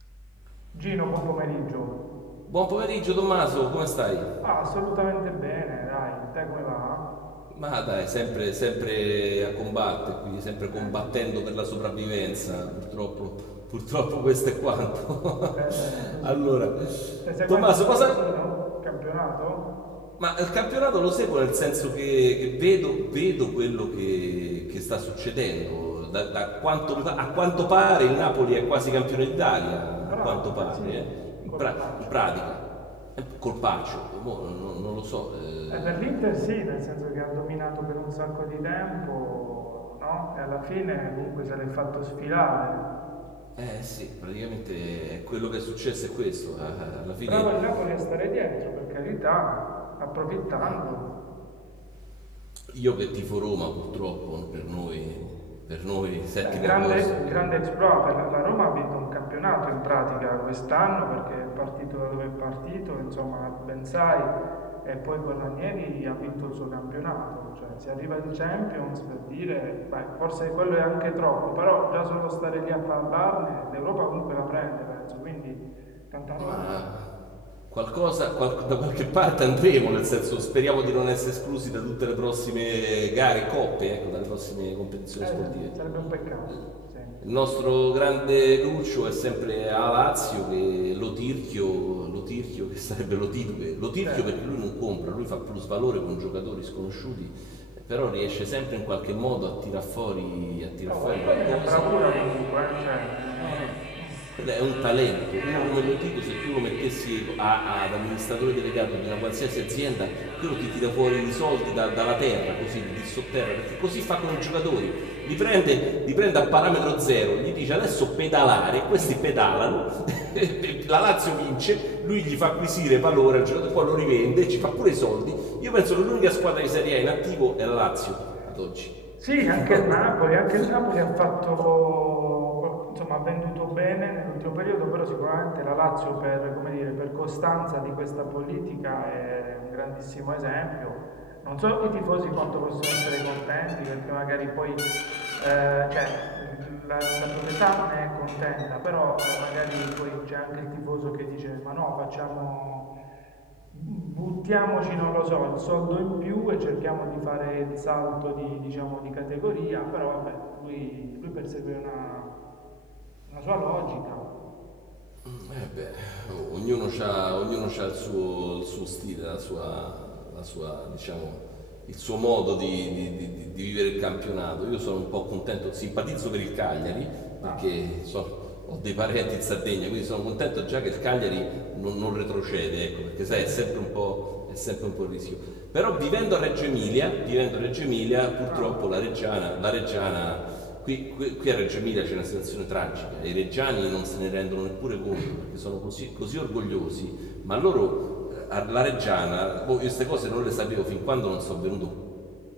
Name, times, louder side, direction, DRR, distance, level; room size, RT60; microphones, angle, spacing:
voice 1, 0.7-1.9 4.4-7.0 10.7-11.2 12.5-12.7 15.5-16.4 17.2-18.5 18.8-19.7 30.1-31.1 31.5-31.9 35.7-42.8 47.2-49.6 50.0-51.0 54.7-54.9 56.4-64.3 64.8-75.5 76.1-76.8 85.2-86.5 86.9-87.1 94.0-94.2 100.9-104.1 105.5-106.0 118.9-119.1 129.2-141.0 141.4-152.8 153.7-162.3 163.3-164.2 177.4-177.7 183.3-183.5 188.5-188.7 195.1-195.3, right 2 dB, 50° right, 3 dB, 2.3 m, -27 dB
voice 2, 2.5-4.3 7.6-18.2 20.2-31.0 31.4-31.8 32.1-32.6 33.2-36.1 43.6-47.5 52.7-55.3 55.7-57.0 57.2-57.4 76.4-77.1 77.7-85.7 86.5-86.6 87.2-101.8 103.4-103.8 104.3-128.2 128.5-128.9 129.7-129.9 165.2-171.4 171.9-177.2 177.6-178.3 178.7-184.1 184.5-201.9, right 1 dB, 20° right, -2 dB, 1.4 m, -26 dB
sound 1, 101.1-115.6, right 1 dB, 5° right, 2.0 m, -40 dB
sound 2, 142.1-142.6 142.8-143.4 143.7-144.1 144.4-144.5 144.8-145.6 145.9-146.7 147.0-147.8 148.3-148.9 149.2-150.1, left 3 dB, 30° left, 1.8 m, -33 dB
27.5 x 13.0 x 7.2 m, 2.6 s
head